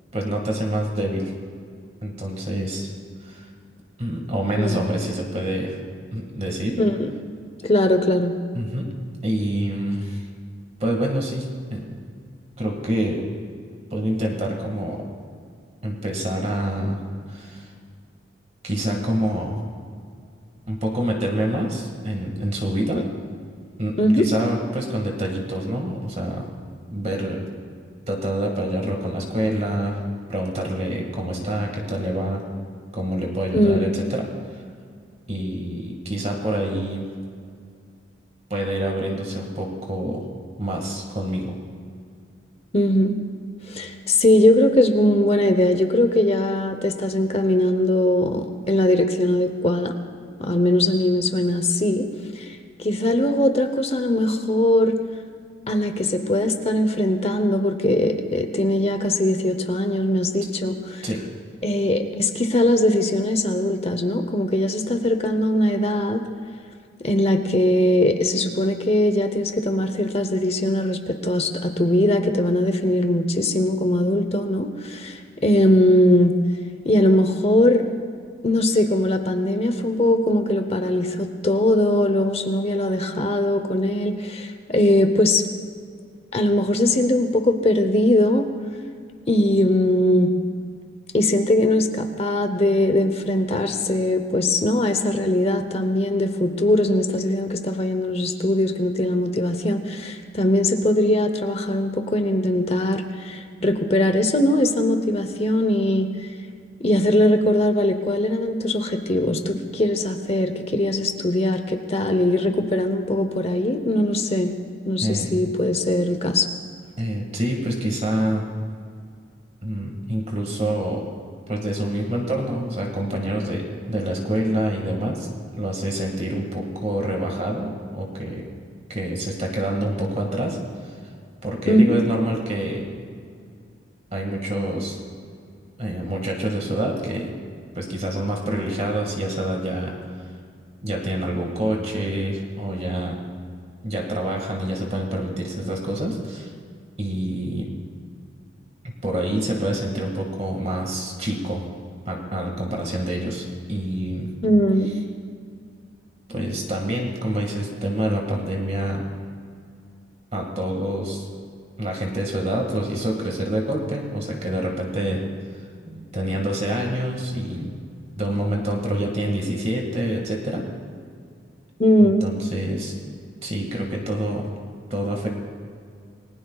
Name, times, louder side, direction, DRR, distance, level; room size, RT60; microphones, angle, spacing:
voice 1, 0.1-1.3 2.0-2.9 3.2-3.5 4.0-5.8 6.1-6.8 8.5-8.9 9.2-10.2 10.8-11.5 11.7-11.9 12.6-13.2 13.9-15.0 15.8-17.0 17.3-17.7 18.6-19.6 20.7-23.0 23.8-26.5 26.9-27.4 28.1-30.0 30.3-32.4 32.9-34.3 35.3-37.0 38.5-40.2 40.6-41.5 61.0-61.2 115.0-115.3 117.0-118.4 119.6-121.0 121.5-125.3 125.5-128.5 128.9-130.6 130.8-131.0 131.4-132.8 134.1-135.0 135.8-137.3 137.8-140.3 140.8-143.2 143.8-146.5 147.0-147.7 148.8-151.6 152.1-153.4 153.7-154.3 156.3-159.1 160.3-161.3 161.8-165.2 165.8-167.7 168.2-170.7 172.0-172.9 173.4-174.4 174.9-175.4, right 1 dB, 35° right, 1 dB, 1.9 m, -26 dB
voice 2, 6.8-7.1 7.6-8.3 22.9-23.0 24.0-24.3 33.5-34.0 42.7-43.2 43.7-50.0 50.4-52.1 52.4-55.0 55.7-61.1 61.6-66.2 67.0-76.4 76.8-77.8 78.4-85.4 86.3-88.5 89.3-90.3 91.1-106.1 106.8-114.6 114.8-116.5 131.7-132.0 154.4-155.0 171.8-172.3, left 1 dB, 30° left, 7 dB, 0.8 m, -20 dB
28.5 x 19.5 x 2.4 m, 2.2 s
head